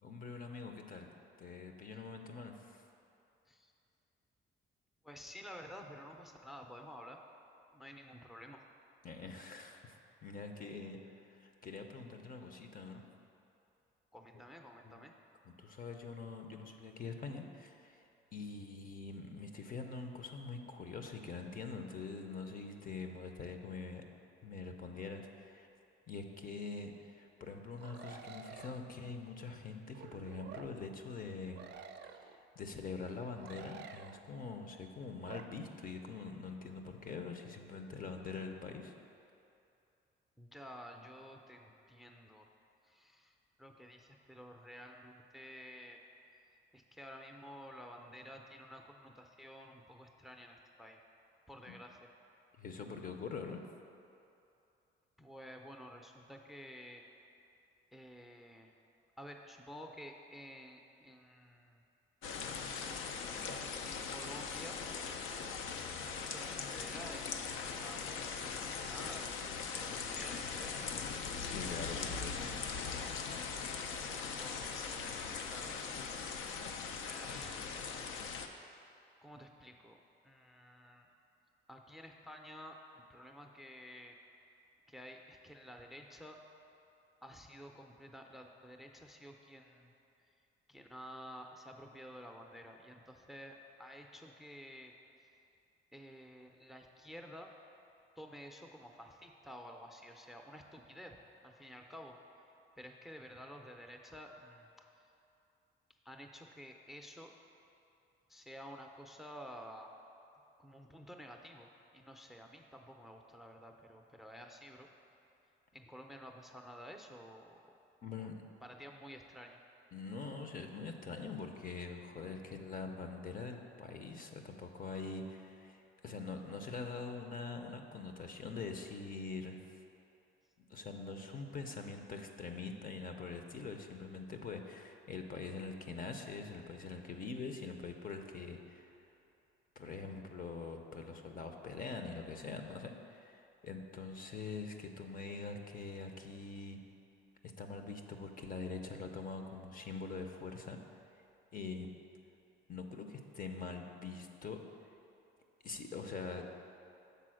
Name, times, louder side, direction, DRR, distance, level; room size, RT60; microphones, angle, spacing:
voice 1, 0.0-1.1 1.4-2.8 9.0-13.0 14.9-15.0 15.4-18.0 18.3-24.0 24.4-25.7 26.1-31.6 32.2-39.0 51.7-51.8 52.6-53.7 71.4-72.6 118.0-118.3 119.9-129.8 130.7-138.9 139.8-146.8 147.6-150.8 151.5-151.9 152.7-154.6 155.6-156.4, left 4 dB, 45° left, 5 dB, 0.7 m, -44 dB
voice 2, 5.0-7.2 7.7-8.6 14.1-15.1 40.4-42.5 42.9-46.0 46.7-51.0 51.5-52.1 55.2-57.0 57.9-58.7 59.2-61.8 63.8-64.8 65.9-71.0 74.2-75.7 77.1-77.7 79.2-80.0 80.2-81.1 81.7-84.2 84.9-86.4 87.2-89.9 90.7-94.9 95.9-97.5 98.2-102.2 102.8-104.9 106.1-107.3 108.3-109.9 110.6-114.9 115.7-117.7 118.2-118.3 118.6-119.6, equal, ahead, 3 dB, 0.5 m, -52 dB
sound 1, 27.8-28.8 29.9-30.7 31.5-32.4 33.4-34.2 35.2-35.4, right 6 dB, 60° right, 0.4 m, -50 dB
sound 2, 62.2-78.5, left 5 dB, 85° left, 0.5 m, -40 dB
6.8 x 4.0 x 6.3 m, 2.7 s
cardioid pair, 90°, 20 cm